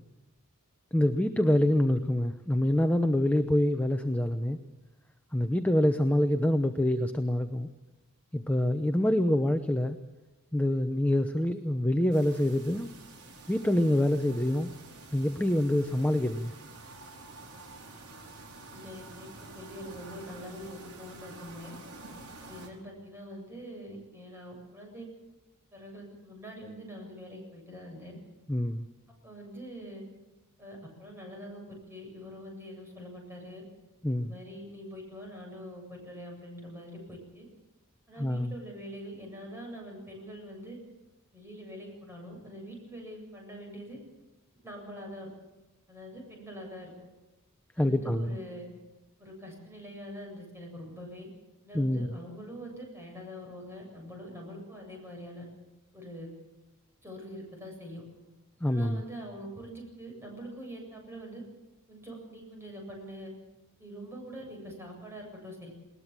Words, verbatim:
இந்த வீட்டு வேலைகள்னு ஒன்று இருக்குங்க. நம்ம என்ன தான் நம்ம வெளியே போய் வேலை செஞ்சாலுமே, அந்த வீட்டு வேலையை சமாளிக்கிறது தான் ரொம்ப பெரிய கஷ்டமா இருக்கும். இப்போ இது மாதிரி உங்கள் வாழ்க்கையில இந்த நீங்கள் சொல்லி வெளியே வேலை செய்கிறதையும், வீட்டில் நீங்கள் வேலை செய்கிறதையும் நீங்க எப்படி வந்து சமாளிக்கிறீங்க? இல்ல எங்க வீட்ல சொல்லி எனக்கு ரொம்ப நல்லாவே ஒத்துக்காம இருக்குங்க. என்னன்னு பார்த்தீங்கன்னா வந்து, எ நான் குழந்தை பிறகுறதுக்கு முன்னாடி வந்து நான் வந்து வேலைக்கு போயிட்டு தான் இருந்தேன். ம். அப்ப வந்து அ அப்பலாம் நல்லாதாங்க போச்சு. இவரும் வந்து எதுவும் சொல்ல மாட்டாரு. இந்த ம். மாரி "நீ போயிட்டு வா, நானும் போயிட்டு வரேன்" அப்படின்ற மாதிரி போச்சு. ஆனா ஆ. வீட்ல உள்ள வேலைகள் என்னதான் நான் வந்து பெண்கள் வந்து வெளியில வேலைக்கு போனாலும், அந்த வீட்டு வேலை பண்ண வேண்டியது நம்மளா தான் இருக்கும். அதாவது பெண்களா தான் இருக்கும். அது வந்து கண்டிப்பாங்க. ஒரு ஒரு கஷ்ட நிலையா தான் இருந்துச்சு எனக்கு ரொம்பவே. ஏன்னா வந்து ம். அவங்களும் வந்து டயர்டா தான் வருவாங்க. நம்மளும் நம்மளுக்கும் அதே மாரியான ஒரு சோர்வு இருக்க தான் செய்யும். ஆனா ஆமாங்க. வந்து அவங்க புரிஞ்சுக்கிட்டு நம்மளுக்கும் ஏத்தாப்புல வந்து கொஞ்சம் "நீ கொஞ்சம் இத பண்ணு. நீ ரொம்ப கூட நீ இப்ப சாப்பாடா இருக்கட்டும் சரி.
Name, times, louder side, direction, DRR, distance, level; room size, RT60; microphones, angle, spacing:
voice 1, 0.9-4.6 5.3-7.7 8.3-10.0 10.5-12.9 13.5-14.7 15.1-16.5 28.5-28.8 34.0-34.3 38.2-38.5 47.8-48.4 51.7-52.1 58.6-59.0, left 1 dB, 5° left, 6 dB, 0.8 m, -26 dB
sound 1, 12.1-22.7, right 3 dB, 90° right, 4.5 m, -48 dB
voice 2, 18.7-21.8 22.4-25.1 25.7-28.2 29.2-30.0 30.6-31.6 31.9-33.6 34.2-37.5 38.1-40.8 41.3-44.0 44.6-45.3 45.9-46.9 47.8-48.7 49.2-51.3 51.6-55.5 55.9-56.3 57.0-58.0 58.7-61.4 61.9-63.3 63.8-65.7, equal, 10° right, 1 dB, 7.9 m, -44 dB
21.0 x 20.0 x 7.4 m, 1.1 s
head